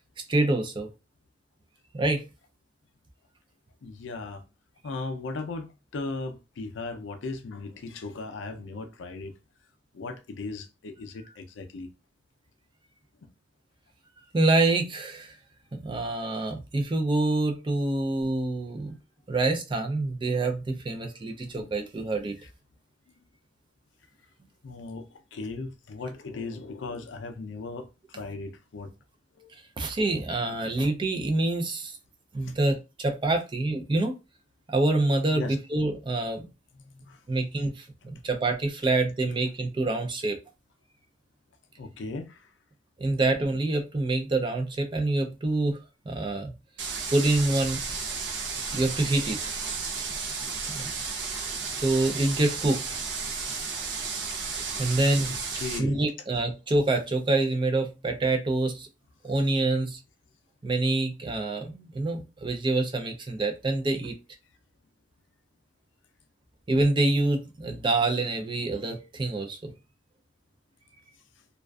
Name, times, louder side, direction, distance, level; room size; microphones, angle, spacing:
voice 1, 0.3-0.9 1.9-2.2 14.3-15.4 15.7-19.0 19.3-22.3 29.8-32.0 32.3-34.1 34.7-36.5 37.3-40.4 43.0-45.8 46.1-46.5 47.1-47.8 48.7-49.4 50.7-50.9 51.8-52.8 54.8-55.4 55.8-58.9 59.2-60.0 60.6-64.2 66.7-69.7, right 2 dB, 25° right, 0.4 m, -26 dB
voice 2, 3.8-4.4 4.8-9.3 9.9-11.9 21.3-21.7 24.6-28.9 29.4-29.5 32.4-32.6 35.3-35.6 36.8-37.2 41.8-42.5 50.6-50.7 54.3-54.4 54.7-54.9 55.6-56.0, left 3 dB, 80° left, 0.4 m, -37 dB
sound 1, 46.8-55.8, right 5 dB, 70° right, 0.6 m, -33 dB
2.4 x 2.3 x 2.3 m
head